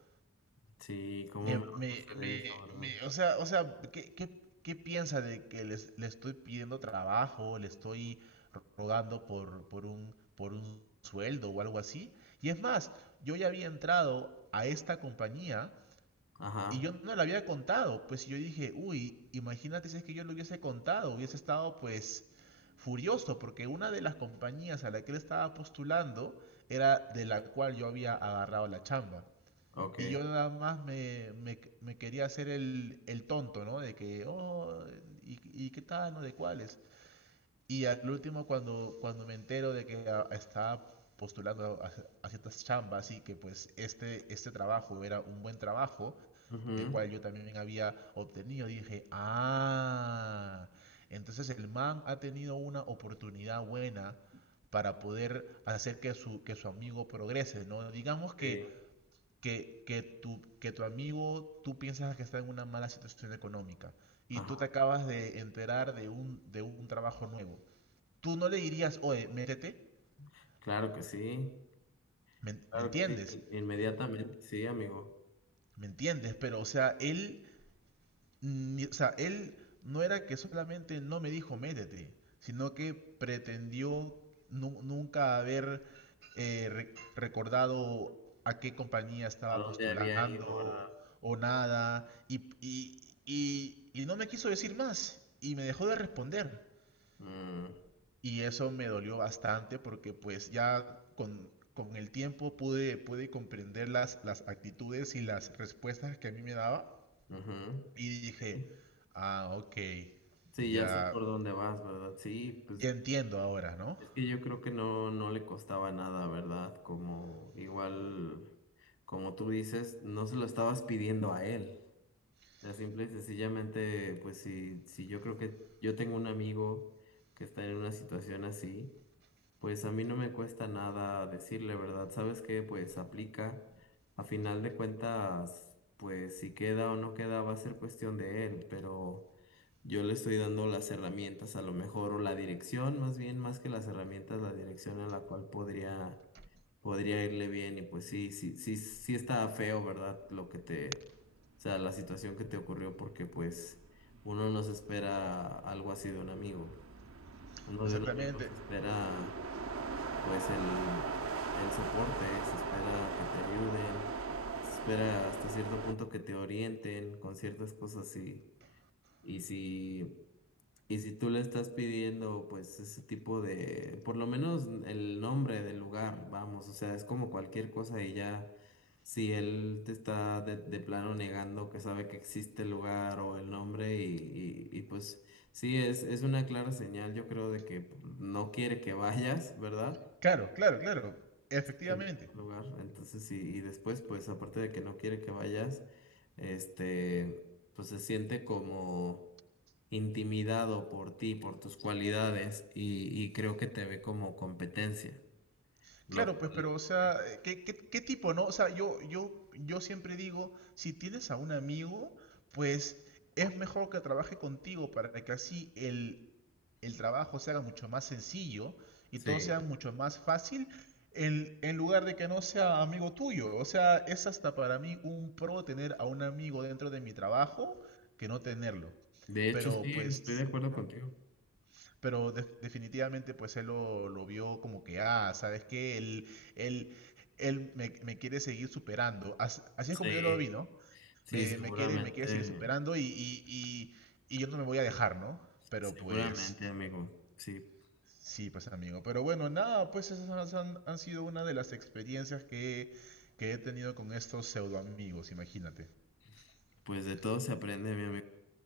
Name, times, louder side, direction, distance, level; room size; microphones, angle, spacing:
voice 1, 0.8-1.8 2.1-2.9 16.4-16.8 29.7-30.2 46.5-47.0 58.4-58.7 64.3-64.6 70.2-71.5 72.7-75.1 89.5-90.9 97.2-97.7 107.3-107.9 108.4-108.6 110.5-112.8 114.0-118.4 119.1-121.7 122.6-125.6 125.8-126.8 127.4-128.9 129.6-133.6 134.2-135.5 136.0-139.2 139.8-146.2 146.8-150.9 151.6-153.7 154.2-156.7 157.7-158.4 158.7-159.3 160.2-161.0 161.5-164.1 164.8-168.4 169.2-170.1 170.9-178.5 179.1-185.1 185.5-190.0 191.8-192.0 192.3-195.8 196.4-197.4 197.7-199.2 199.9-205.2 206.1-206.3 206.5-206.6 219.2-219.5 229.3-231.1 240.0-240.4 241.3-242.7 246.1-247.1 247.4-247.6 256.9-258.2, left 2 dB, 75° left, 1.4 m, -38 dB
voice 2, 1.4-4.3 4.6-8.3 8.8-10.1 10.4-15.7 16.7-26.3 26.7-29.2 30.0-37.2 37.7-40.8 41.2-46.1 46.8-54.1 54.7-58.6 59.4-63.9 64.3-67.6 68.2-69.7 72.4-73.3 75.8-77.3 78.4-79.5 79.8-82.1 82.4-84.1 84.5-88.1 88.5-89.6 89.9-90.8 91.2-92.9 93.3-95.2 95.4-96.6 98.2-101.5 101.8-106.8 108.0-108.6 109.1-110.1 110.7-111.1 112.8-114.1 157.8-158.5 190.2-191.1 191.5-192.2 205.9-212.1 212.5-212.9 213.4-216.1 216.8-218.7 219.1-220.9 221.1-227.8 228.2-228.9 229.5-230.2 230.7-230.8 231.7-237.1 237.4-240.7 241.3-245.4 245.7-246.5 248.2-255.9, right 4 dB, 50° right, 0.9 m, -37 dB
sound 1, 150.9-151.2 151.6-165.9, right 4 dB, 85° right, 1.0 m, -40 dB
25.5 x 15.5 x 8.5 m
head